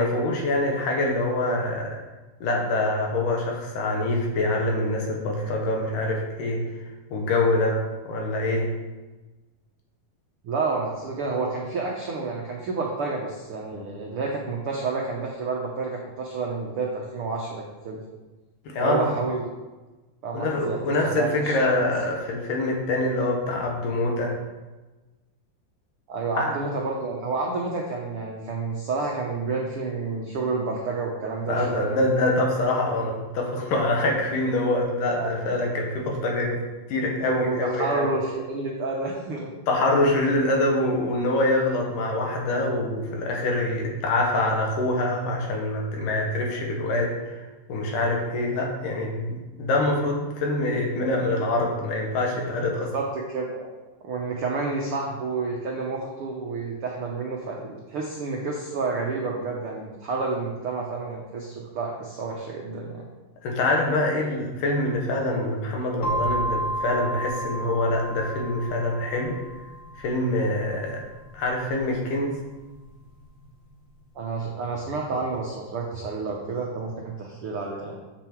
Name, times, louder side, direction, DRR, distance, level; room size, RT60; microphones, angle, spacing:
voice 1, 0.0-2.0 2.4-6.6 7.1-8.7 18.7-19.2 20.3-24.3 26.4-26.5 31.5-36.6 36.9-38.1 39.7-47.4 47.7-52.9 63.4-69.4 70.0-71.0 71.3-72.4, left 2 dB, 75° left, 0 dB, 2.9 m, -25 dB
voice 2, 10.4-18.0 18.8-19.5 20.2-20.8 21.1-21.7 26.1-32.0 35.1-35.4 37.2-39.5 52.9-53.7 54.0-63.0 70.7-70.8 74.1-78.0, right 4 dB, 85° right, -1 dB, 1.2 m, -29 dB
sound 1, 66.0-73.9, right 1 dB, 55° left, 1.3 m, -33 dB
7.5 x 7.1 x 4.5 m, 1.2 s
omnidirectional pair, 3.9 m